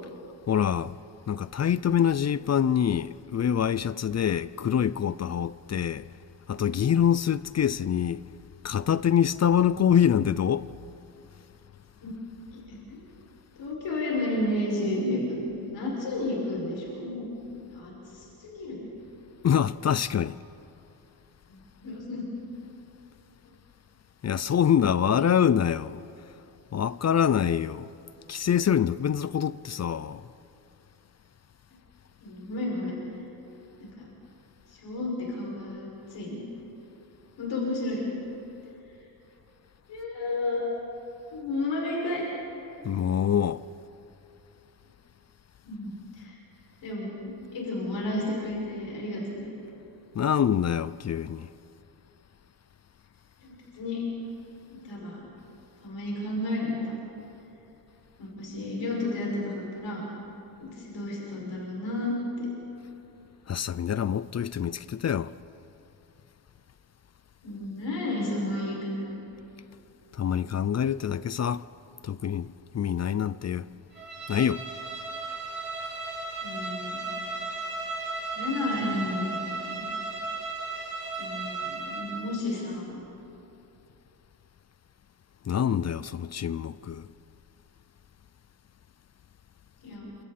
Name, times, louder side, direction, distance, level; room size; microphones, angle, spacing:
voice 1, 0.5-1.0 1.3-6.1 6.5-8.2 8.6-10.7 19.4-20.4 24.2-26.0 26.7-27.9 28.3-30.2 42.8-43.6 50.2-51.5 63.5-65.3 70.1-71.6 72.0-73.7 74.3-74.6 85.5-87.1, left 9 dB, 40° left, 0.5 m, -25 dB
voice 2, 12.5-13.1 13.6-17.3 17.7-18.8 21.5-22.2 32.2-32.9 33.8-34.1 34.7-36.4 37.4-38.0 39.9-40.7 41.3-42.2 45.7-46.4 46.8-49.5 53.4-54.0 54.6-55.3 55.8-57.0 58.2-60.0 60.6-62.5 67.4-69.2 76.4-77.0 78.3-79.9 81.2-83.1 89.8-90.1, left 2 dB, 90° left, 6.0 m, -32 dB
Bowed string instrument, 73.9-82.3, right 3 dB, 25° right, 6.2 m, -35 dB
28.5 x 27.5 x 4.3 m
cardioid pair, 90°, 43 cm